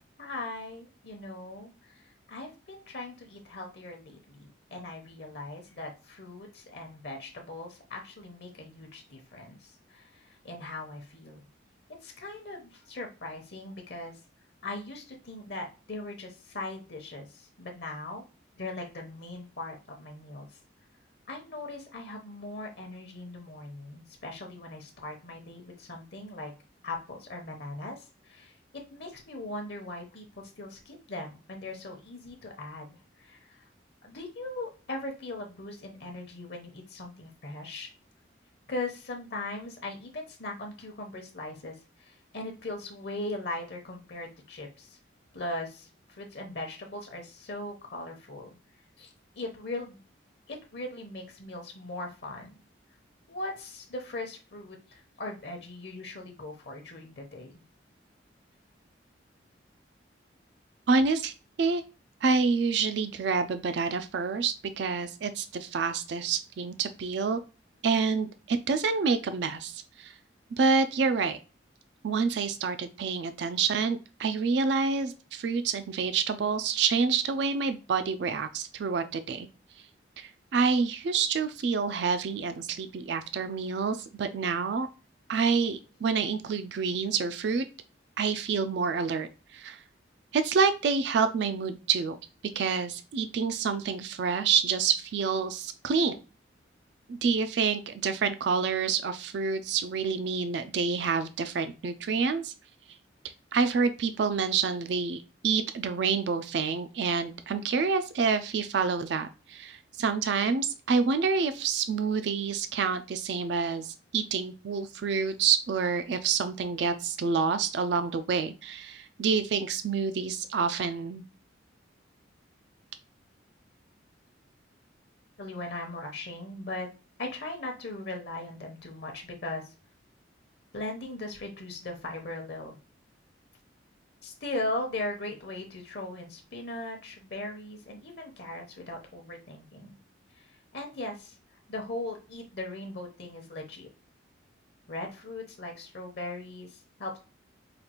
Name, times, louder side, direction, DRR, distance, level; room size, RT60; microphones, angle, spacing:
voice 1, 0.2-11.5 12.0-14.2 14.6-18.2 18.6-20.5 21.3-26.5 26.8-33.6 34.0-37.9 38.7-45.0 45.3-48.5 49.0-50.0 50.5-52.5 53.3-57.6 112.3-112.4 125.4-126.9 127.2-129.7 130.7-132.8 134.2-140.0 140.3-141.3 141.7-143.9 144.9-147.2, left 2 dB, 60° left, 2 dB, 0.8 m, -39 dB
voice 2, 60.9-61.3 61.6-61.8 62.2-67.4 67.8-70.1 70.6-71.4 72.0-79.5 80.2-84.9 85.3-87.6 88.2-89.8 90.3-92.2 92.6-96.2 97.1-102.5 103.5-121.2, right 5 dB, 65° right, 10 dB, 0.3 m, -28 dB
5.0 x 2.4 x 2.9 m, 0.32 s
head